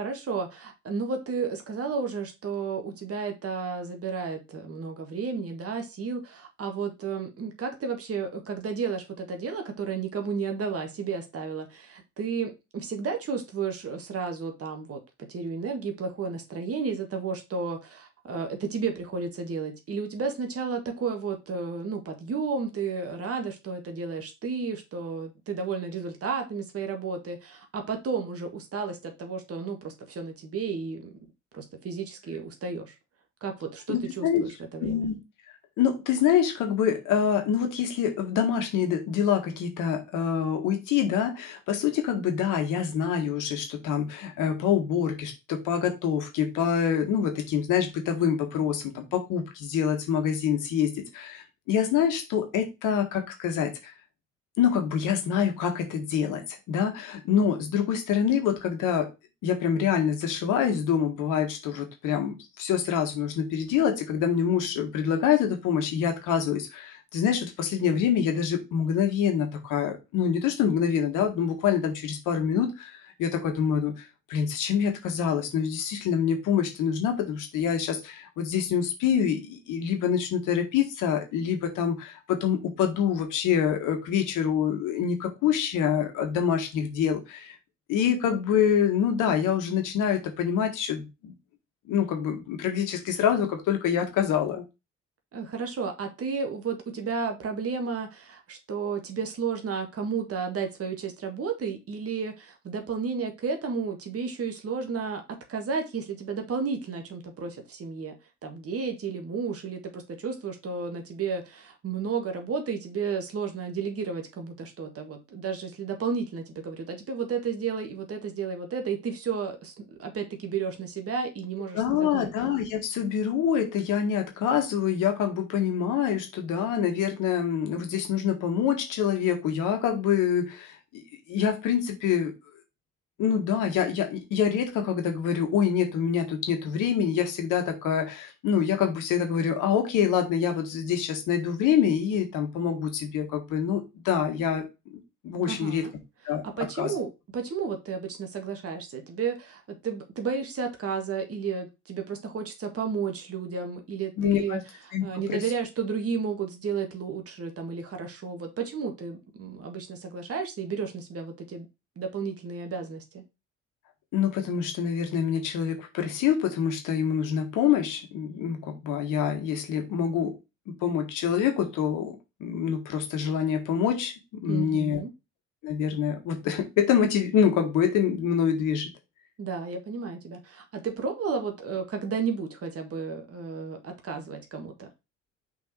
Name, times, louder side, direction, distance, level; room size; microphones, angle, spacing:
voice 1, 0.0-15.0 15.3-31.1 31.5-32.9 33.4-35.1 95.3-108.1 108.4-122.3 145.5-145.9 146.4-154.6 155.0-161.7 162.0-163.2 174.5-175.1 179.4-184.9, right 5 dB, 40° right, 1.7 m, -32 dB
voice 2, 33.9-34.4 34.8-35.2 35.8-53.7 54.6-59.1 59.4-87.6 87.9-91.3 91.9-94.6 121.7-131.0 131.3-132.3 133.2-145.9 146.2-146.4 146.8-146.9 154.2-154.6 154.9-155.0 155.3-155.4 164.1-170.4 170.7-175.0 175.6-178.9, left 8 dB, 60° left, 1.7 m, -26 dB
5.8 x 4.3 x 4.6 m
figure-of-eight pair, 45°, 36 cm